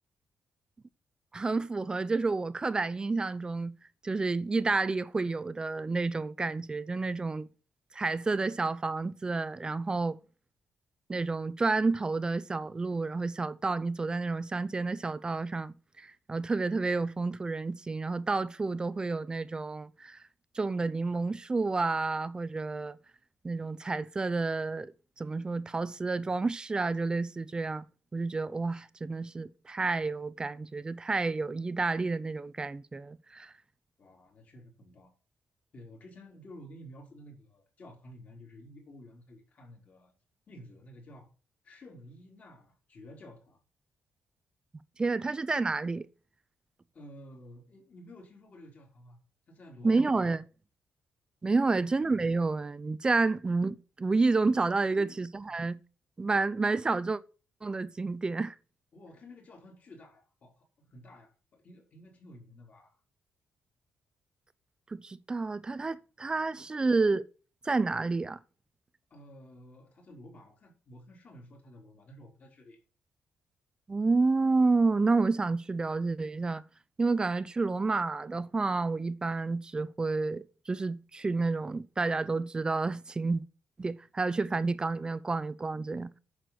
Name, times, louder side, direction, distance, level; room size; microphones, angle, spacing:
voice 1, 1.3-3.7 4.0-7.5 7.9-10.2 11.1-20.2 20.5-23.0 23.4-24.9 25.2-27.9 28.1-33.5 45.0-46.1 49.8-50.4 51.4-55.8 56.2-57.2 57.6-58.5 64.9-67.3 67.6-68.4 73.9-76.6 77.0-83.4 83.8-86.2, right 3 dB, 20° right, 0.5 m, -30 dB
voice 2, 34.0-35.2 35.7-40.1 40.5-41.3 41.6-43.6 46.9-49.2 49.5-50.3 51.6-51.9 54.9-55.2 58.9-63.0 66.6-66.7 69.1-72.8, left 1 dB, 40° left, 4.1 m, -52 dB
9.2 x 6.6 x 5.9 m
wide cardioid pair, 170°, 4 cm